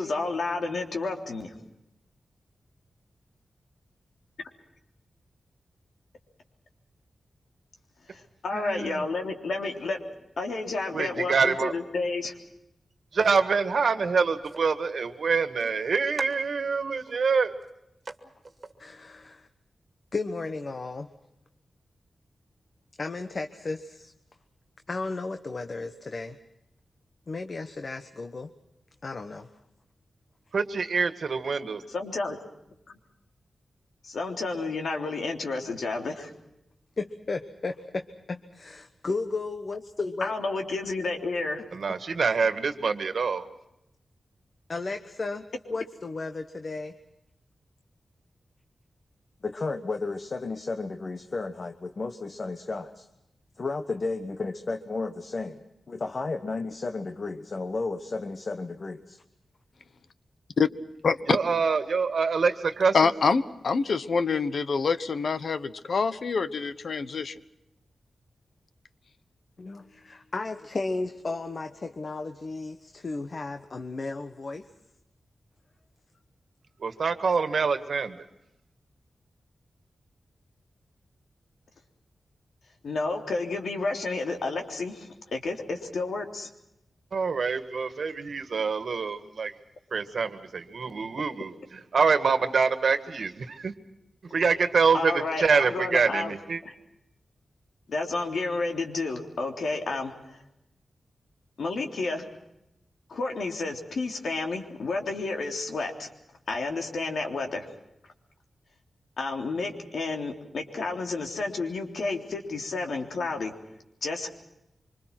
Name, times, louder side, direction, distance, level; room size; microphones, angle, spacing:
voice 1, 0.0-1.5 8.1-10.0 10.4-12.4 31.9-32.4 32.9-33.0 34.0-36.3 40.2-41.6 82.8-86.5 94.9-96.3 96.6-96.7 97.9-100.4 101.6-102.3 103.1-106.1 106.5-107.7 109.2-113.5 114.0-114.3, left 3 dB, 80° left, 3.4 m, -31 dB
voice 2, 8.5-9.0 10.9-11.7 13.1-17.5 30.5-31.8 41.7-43.5 61.3-63.0 76.8-78.2 87.1-89.5 89.9-91.5 91.9-93.7 94.3-95.1 95.4-96.6, right 5 dB, 65° right, 1.8 m, -25 dB
sound 1, 14.4-14.6 15.6-15.7 16.1-17.2 17.6-17.7 18.0-18.2 18.4-18.7, right 3 dB, 30° right, 2.2 m, -42 dB
voice 3, 18.8-19.5 20.1-21.1 23.0-24.1 24.9-26.4 27.3-28.5 29.0-29.5 37.0-40.3 44.7-45.4 45.7-46.9 49.4-53.1 53.6-59.2 69.6-74.7, left 3 dB, 45° left, 1.2 m, -34 dB
voice 4, 61.0-61.4 62.9-67.4, left 5 dB, 65° left, 1.1 m, -25 dB
25.5 x 25.5 x 6.0 m
wide cardioid pair, 135°, 0 cm